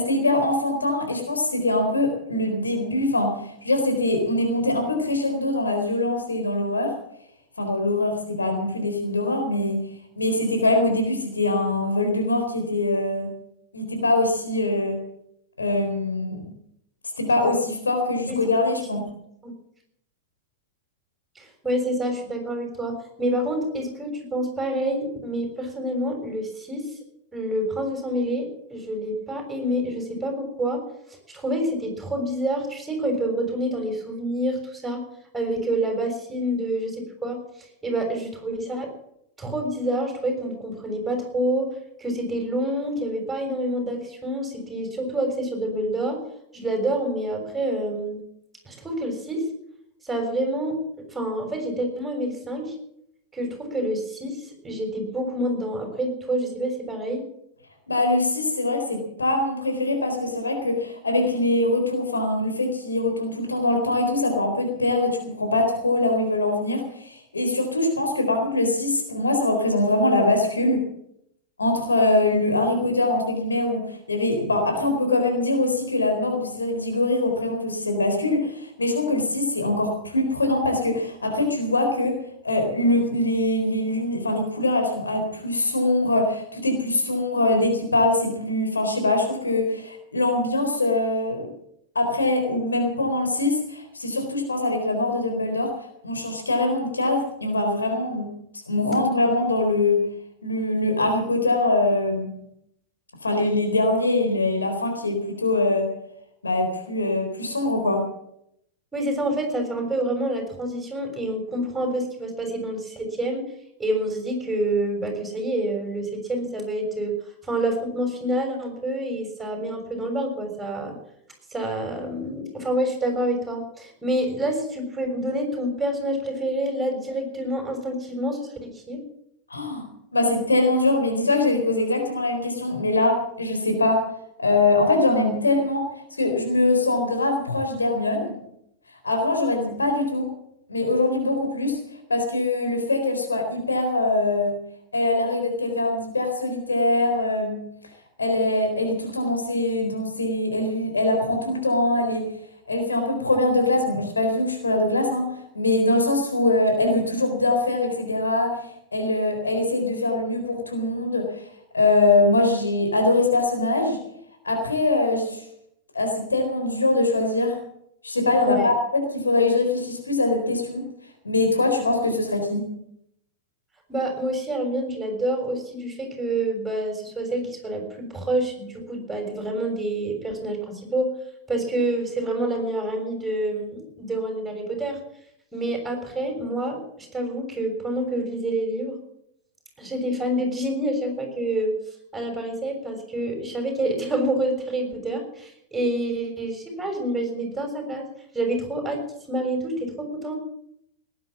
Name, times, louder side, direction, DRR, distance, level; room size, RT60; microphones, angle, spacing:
voice 1, 0.0-6.9 7.6-9.8 10.2-13.3 13.7-15.0 15.6-16.5 17.2-19.1 57.9-70.9 71.6-73.8 74.1-82.2 82.4-91.5 91.9-95.7 96.0-98.3 98.7-100.0 100.4-102.3 103.2-105.9 106.4-108.0 129.5-129.9 130.1-134.0 134.4-135.8 136.2-138.4 139.0-140.3 140.7-141.8 142.1-144.6 144.9-147.6 148.2-152.3 152.7-158.6 158.9-161.3 161.7-164.0 164.4-165.4 165.9-167.5 168.0-170.8 171.2-172.7, left 2 dB, 75° left, 4 dB, 4.0 m, -23 dB
voice 2, 21.3-26.9 27.3-30.8 31.3-35.0 35.3-37.4 37.8-38.9 39.4-41.7 42.0-46.2 46.5-48.2 48.6-49.5 50.0-50.8 51.1-52.7 53.3-57.2 108.9-113.4 113.8-117.1 117.4-120.9 121.5-129.0 168.4-168.7 173.9-181.1 181.5-185.0 185.5-189.0 189.8-191.7 192.1-198.1 198.3-200.3, right 1 dB, 10° right, 2 dB, 6.6 m, -27 dB
19.0 x 10.0 x 7.4 m, 0.74 s
figure-of-eight pair, 90°, 0 cm